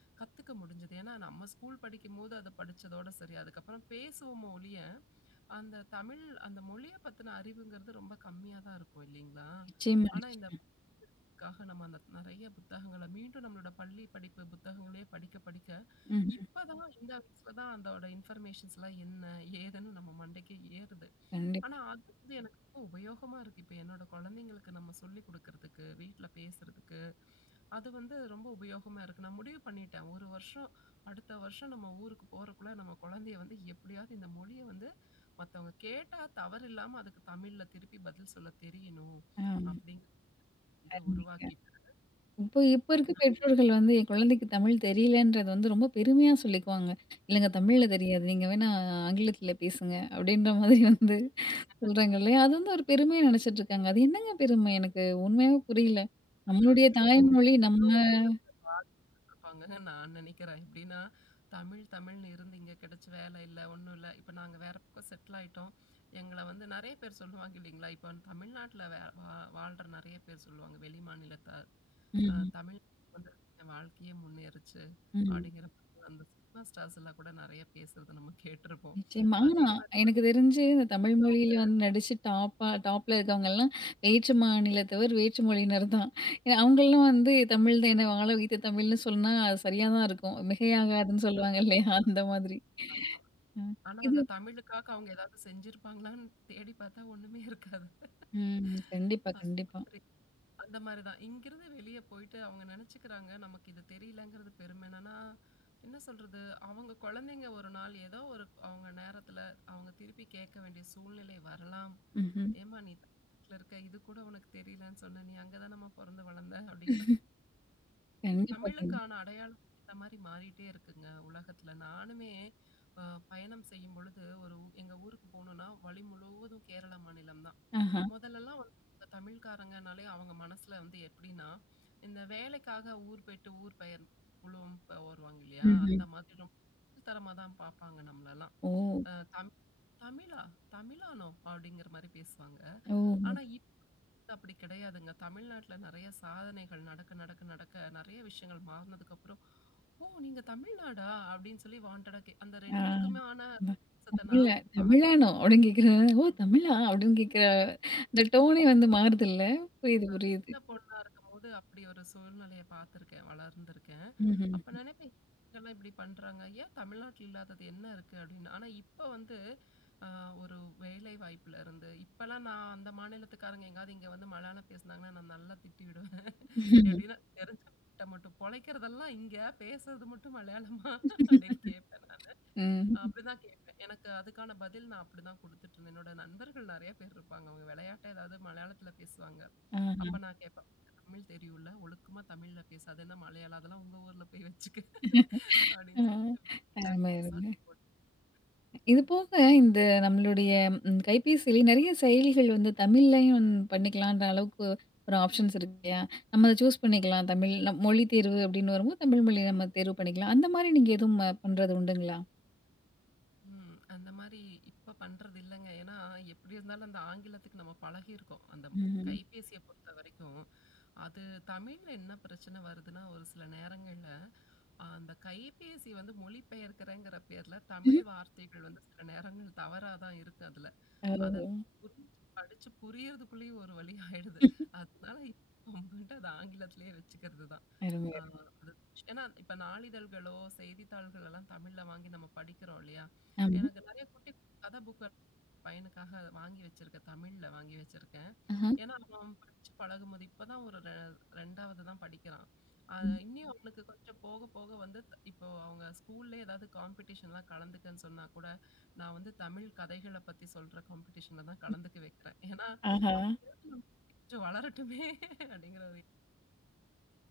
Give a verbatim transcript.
கத்துக்க முடிஞ்சது. ஏன்னா நம்ம ஸ்கூல் படிக்கும்போது அத படிச்சதோட சரி. அதுக்கப்புறம் பேசுவோமோ ஒழிய, அந்த தமிழ் அந்த மொழிய பத்தின அறிவுங்கிறது ரொம்ப கம்மியா தான் இருக்கும் இல்லைங்களா? நிச்சயமா, ஆனா இந்த நிச்சயமா. க்காக நம்ம அந்த நெறைய புத்தகங்கள மீண்டும் நம்மளோட பள்ளி படிப்பு புத்தகங்களே படிக்க படிக்க, ம்ஹ்ம். இப்பதான் இந்த வயசுல தான் அதோட இன்ஃபர்மேஷன்ஸ்லாம் என்ன? ஏதுன்னு நம்ம மண்டைக்கு ஏறுது. கண்டிப்பா. ஆனா அது வந்து எனக்கு ரொம்ப உபயோகமா இருக்கு. இப்ப என்னோட குழந்தைங்களுக்கு நம்ம சொல்லிக் குடுக்கறதுக்கு, வீட்ல பேசுறதுக்கு, அது வந்து ரொம்ப உபயோகமா இருக்கு. நான் முடிவு பண்ணிட்டேன். ஒரு வருஷம் அடுத்த வருஷம் நம்ம ஊருக்கு போறக்குள்ள நம்ம குழந்தைய வந்து எப்படியாவது இந்த மொழிய வந்து மத்தவங்க கேட்டா தவறில்லாம அதுக்கு தமிழ்ல திருப்பி பதில் சொல்ல தெரியணும். ஆமா. அப்படிங்கிற வந்து அருமைங்க. உருவாக்கிட்டேன். இப்போ இப்போ இருக்க பெற்றோர்கள் வந்து என் குழந்தைக்கு தமிழ் தெரியலன்றத வந்து ரொம்ப பெருமையா சொல்லிக்குவாங்க. இல்லங்க தமிழ்ல தெரியாது. நீங்க வேணா ஆங்கிலத்தில பேசுங்க. அப்படின்ற மாதிரி வந்து சொல்றாங்க இல்லையா? அது வந்து ஒரு பெருமையா நெனச்சிட்டு இருக்காங்க. அது என்னங்க பெருமை? எனக்கு உண்மையாவே புரியல. நம்மளுடைய அவங்க தாய்மொழி நம்ம பெற்றோர் வந்து அதுல பாதிக்கப்பட்டுருப்பாங்கன்னு நான் நினைக்கிறேன். எப்படின்னா, தமிழ் தமிழ்னு இருந்து இங்க கிடைச்சு வேலை இல்ல, ஒண்ணும் இல்ல. இப்ப நாங்க வேற பக்கம் செட்டில் ஆயிட்டோம். எங்கள வந்து நெறைய பேர் சொல்லுவாங்க இல்லைங்களா? இப்ப தமிழ்நாட்டுல வே வா வாழ்ற நெறைய பேர் சொல்லுவாங்க. வெளி மாநிலத்தார். அ ம். தமிழ் வந்து என் வாழ்க்கையே முன்னேறுச்சு. ம். அப்படிங்கிற மாதிரி அந்த சினிமா ஸ்டார்ஸ் எல்லாம் கூட நெறைய பேசுறத நம்ம கேட்டுருப்போம். நிச்சயமா. அதே ஆமா. மாரி எனக்கு தெரிஞ்சு இந்த தமிழ் மொழியில வந்து நடிச்சு டாப்பா டாப்ல இருக்கவங்கலாம் வேற்று மாநிலத்தவர், வேற்று மொழியினர் தான். ஏன்னா அவங்கலாம் வந்து தமிழ் தான் என்ன வாழ வைத்த தமிழ்னு சொன்னா அது சரியா தான் இருக்கும். மிகையாகாதுன்னு சொல்லுவாங்க இல்லையா? அந்த மாதிரி. ஆமா. ம். ஆனா இது அந்த தமிழுக்காக அவங்க ஏதாவது செஞ்சிருப்பாங்களான்னு தேடி பார்த்தா ஒண்ணுமே இருக்காது. ம். கண்டிப்பா, அந்த கண்டிப்பா. மாதிரி அந்த மாரி தான். இங்கிருந்து வெளிய போயிட்டு அவங்க நெனச்சுக்கிறாங்க, நமக்கு இது தெரியலங்கிறது பெருமை. என்னன்னா, என்ன சொல்றது? அவங்க குழந்தைங்க ஒரு நாள் ஏதோ ஒரு அவங்க நேரத்துல அவங்க திருப்பி கேட்க வேண்டிய சூழ்நிலை வரலாம். ம்ஹ்ம். "ஏம்மா நீ வீட்ல இருக்க, இது கூட உனக்கு தெரியலன்னு சொன்ன. நீ அங்க தானம்மா பொறந்து வளர்ந்த" அப்படிங்கிற கண்டிப்பா, கண்டிப்பா. தமிழுக்கான அடையாளம் இந்த மாரி மாறிட்டே இருக்குங்க உலகத்துல. நானுமே அ பயணம் செய்யும் பொழுது ஒரு ஊ எங்க ஊருக்கு போணும்னா, வழி முழுவதும் கேரள மாநிலம் தான். ஆஹா. முதல்லலாம் வந்து இந்த தமிழ்காரங்கனாலே அவங்க மனசுல வந்து எப்படின்னா, இந்த வேலைக்காக ஊர் போயிட்டு ஊர் பெயர் புலம் ப வருவாங்க இல்லையா? ம்ஹ்ம். அந்த மாதிரி ரொம்ப கீழ்த்தரமா தான் பார்ப்பாங்க நம்மளலாம். ஓ! அ தமிழ் தமிழா? தமிழானோ? அப்படிங்கிற மாரி பேசுவாங்க. ஓ! ஆனா இப்ப அப்படி கிடையாதுங்க. தமிழ்நாட்டுல நெறைய சாதனைகள் நடக்க நடக்க நடக்க நெறைய விஷயங்கள் மாறுனதுக்கப்புறம், "ஓ! நீங்க தமிழ்நாடா?" அப்படின்னு சொல்லி வாண்டடா கே அந்த ஆ. ரெண்டுக்குமான அதான். வித்தியாசத்த தமிழா நான் பார்க்குறேன். தமிழானோ? அப்படின்னு கேட்கிற ஓ! தமிழா? அப்படின்னு கேட்கிற அந்த டோனே வந்து மாறுதுல்ல. புரியுது, புரியுது. சின்ன பொண்ணா இருக்கும்போது அப்படி ஒரு சூழ்நிலைய பார்த்துருக்கேன், வளர்ந்துருக்கேன். ம்ஹ்ம். அப்ப நினைப்பேன், இவங்கலாம் இப்படி பண்றாங்க. ஏன் தமிழ்நாட்டுல இல்லாதது என்ன இருக்கு அப்படின்னு. ஆனா இப்ப வந்து அ ஒரு வேலை வாய்ப்புல இருந்து இப்பலாம் நான் அந்த மாநிலத்துக்காரங்க எங்கேயாவது இங்க வந்து மலையாளம் பேசுனாங்கன்னா, நான் நல்லா திட்டி விடுவேன். எப்படின்னா தெரிஞ்சவங்ககிட்ட மட்டும் பொழைக்கிறதெல்லாம் இங்க, பேசுறது மட்டும் மலையாளமா அப்படின்னு கேட்பேன் நானு. ம். அப்படிதான் கேட்பேன். எனக்கு அதுக்கான பதில் நான் அப்படிதான் குடுத்துட்டு இருந்தேன். என்னோட நண்பர்கள் நெறைய பேர் இருப்பாங்க. அவங்க விளையாட்டா ஏதாவது மலையாளத்துல பேசுவாங்க. ஆஹா. அப்ப நான் கேட்பேன், "உனக்கு தமிழ் தெரியும்ல? ஒழுக்கமா தமிழ்ல பேசு. அது என்ன மலையாளம்? அதெல்லாம் உங்க ஊர்ல போய் வச்சுக்க." ஆ. அப்படின்னு சொல்லிட்டு அருமை, அருமை. சண்டை போட்டு இது போக இந்த நம்மளுடைய ம் கைபேசியிலே நெறைய செயலிகள் வந்து தமிழ்லயும் பண்ணிக்கலான்ற அளவுக்கு ஒரு ஆப்ஷன்ஸ் இருக்கு இல்லையா? நம்ம அத சூஸ் பண்ணிக்கலாம். தமிழ் நம் மொழி தேர்வு அப்படின்னு வரும்போது, தமிழ் மொழி நம்ம தேர்வு பண்ணிக்கலாம். அந்த மாரி நீங்க எதுவும் அ பண்றது உண்டுங்களா? ம். அந்த மாரி இப்ப பண்றது இல்லங்க. ஏன்னா, எப்படி இருந்தாலும் அந்த ஆங்கிலத்துக்கு நம்ம பழகியிருக்கோம். அந்த ம்ஹ்ம். கைபேசிய பொறுத்தவரைக்கும், அது தமிழ்ல என்ன பிரச்சனை வருதுன்னா, ஒரு சில நேரங்கள்ல அ அந்த கைபேசி வந்து மொழிபெயர்க்கிறேங்கிற பேர்ல தமிழ் வார்த்தைகள் வந்து சில நேரங்கள் தவறா தான் இருக்கு அதுல. அத ஓ! புரிஞ்சு படிச்சு புரியறதுக்குள்ளேயும் ஒரு வழி ஆயிடுது. அதனால இப்ப அத ஆங்கிலத்திலேயே வச்சுக்கிறது தான். அருமை, ஆ அருமை. அது ஏன்னா இப்ப நாளிதழ்களோ, செய்தித்தாள்கள் எல்லாம் தமிழ்ல வாங்கி நம்ம படிக்கிறோம் இல்லையா? ஆமா. எனக்கு நெறைய குட்டி கதை புக்கு பையனுக்காக வாங்கி வச்சிருக்கேன். தமிழ்ல வாங்கி வச்சிருக்கேன். ஆஹா. ஏன்னா அவன் படிச்சு பழகும்போது இப்பதான் ஒரு ரெ ரெண்டாவது தான் படிக்கிறான். அ ம். இன்னியும் அவனுக்கு கொஞ்சம் போக போக வந்து த இப்போ அவங்க ஸ்கூல்ல ஏதாவது காம்படிஷன்லாம் கலந்துக்கன்னு சொன்னா கூட, நான் வந்து தமிழ் கதைகள பத்தி சொல்ற காம்படிஷன்ல தான் கலந்துக்க வைக்கிறேன். ஏன்னா, ஆஹா. அப்படியாவது நம்ம கொஞ்சம் வளரட்டுமே அப்படிங்கிற ஒரு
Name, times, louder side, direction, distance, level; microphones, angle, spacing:
voice 1, 0.2-5.0 5.5-9.7 10.1-10.5 11.0-11.1 11.4-35.0 35.4-39.2 39.6-40.1 40.9-41.6 41.8-41.9 43.1-43.5 56.6-57.4 57.8-58.2 58.6-58.8 59.4-71.7 72.2-72.8 73.1-75.0 75.3-75.7 75.9-76.3 76.5-79.9 81.2-81.7 91.0-91.7 92.9-93.2 93.8-98.1 98.6-99.1 99.3-99.5 99.9-100.0 100.6-105.4 105.8-112.0 112.5-113.0 113.5-117.1 118.5-119.6 119.9-122.5 123.0-127.5 128.1-128.7 129.1-131.6 132.0-134.1 134.4-136.5 137.1-138.5 139.0-139.5 140.0-143.6 144.3-149.7 150.0-153.6 154.1-154.9 160.1-160.2 160.5-164.2 164.5-165.1 165.5-177.6 178.0-182.4 182.9-189.5 190.0-190.5 191.1-195.0 195.3-196.0 196.3-196.4 196.8-197.0 197.3-197.8 213.4-230.7 231.2-231.5 231.8-232.1 232.4-234.5 234.7-235.3 235.7-237.6 238.1-238.7 239.1-243.1 243.5-244.1 244.6-245.1 245.6-248.3 248.8-249.4 249.8-252.5 252.9-263.8 264.3-266.0, left 3 dB, 75° left, 7.9 m, -48 dB
voice 2, 9.8-10.1 16.1-16.3 21.3-21.6 39.4-39.8 40.9-41.5 42.4-47.0 47.3-56.1 56.5-58.4 72.1-72.5 75.1-75.5 79.1-93.2 93.6-93.7 94.0-94.3 98.3-99.8 112.2-112.5 116.9-117.2 118.2-119.0 127.7-128.1 135.6-136.0 138.6-139.0 142.9-143.4 152.7-153.2 153.6-153.7 154.3-160.4 164.2-164.6 176.6-177.0 181.3-181.4 182.6-183.1 189.7-190.2 195.1-195.2 195.5-197.5 198.9-204.8 205.1-212.2 218.7-219.2 227.8-228.0 231.0-231.6 234.4-234.5 237.8-238.2 243.4-243.7 248.5-248.8 253.0-253.2 262.8-263.4, left 1 dB, 20° left, 1.5 m, -26 dB
head